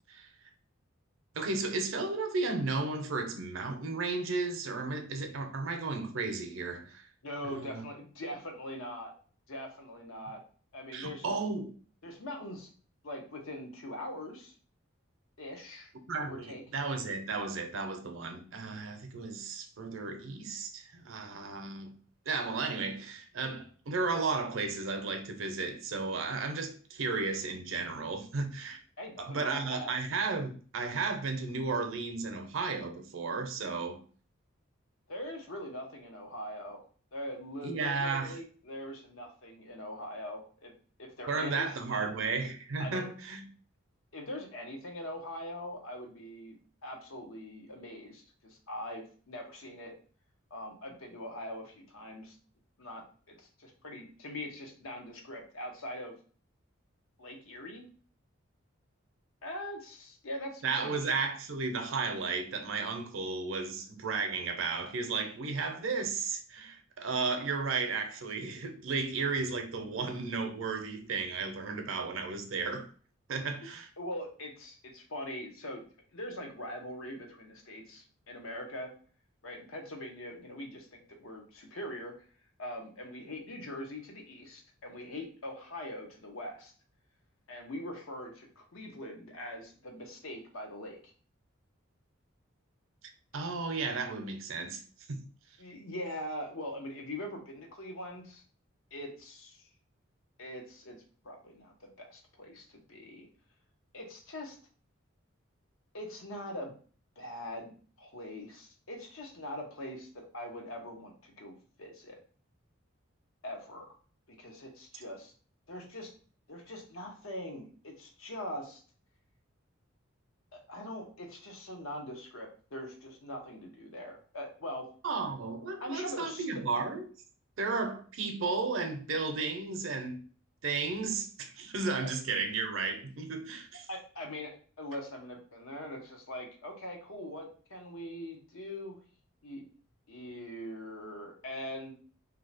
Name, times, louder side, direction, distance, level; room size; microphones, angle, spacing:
voice 1, 1.3-7.1 7.4-7.8 10.9-11.7 16.1-21.9 22.3-28.8 29.2-34.0 37.6-38.4 41.3-43.4 60.6-72.9 73.3-73.9 93.3-94.8 95.1-95.3 125.0-127.1 127.6-130.3 130.6-133.9, right 4 dB, 75° right, 0.6 m, -34 dB
voice 2, 7.2-9.1 9.5-10.4 10.7-11.2 12.0-12.7 13.0-14.5 15.4-15.9 16.2-16.6 29.0-29.9 35.1-36.8 37.1-40.7 41.0-42.1 42.8-43.1 44.1-49.9 50.5-52.4 52.8-56.1 57.2-57.8 59.4-61.2 74.0-75.8 76.1-78.9 79.4-82.2 82.6-86.7 87.5-91.1 95.6-98.4 98.9-99.6 100.4-101.0 101.2-103.3 103.9-104.6 105.9-106.7 107.2-112.2 113.4-113.9 114.3-115.3 115.7-116.1 116.5-118.8 120.5-124.9 125.8-126.5 132.0-132.1 133.9-139.0 139.4-139.7 140.1-141.9, left 1 dB, 80° left, 0.8 m, -42 dB
2.7 x 2.2 x 4.0 m
head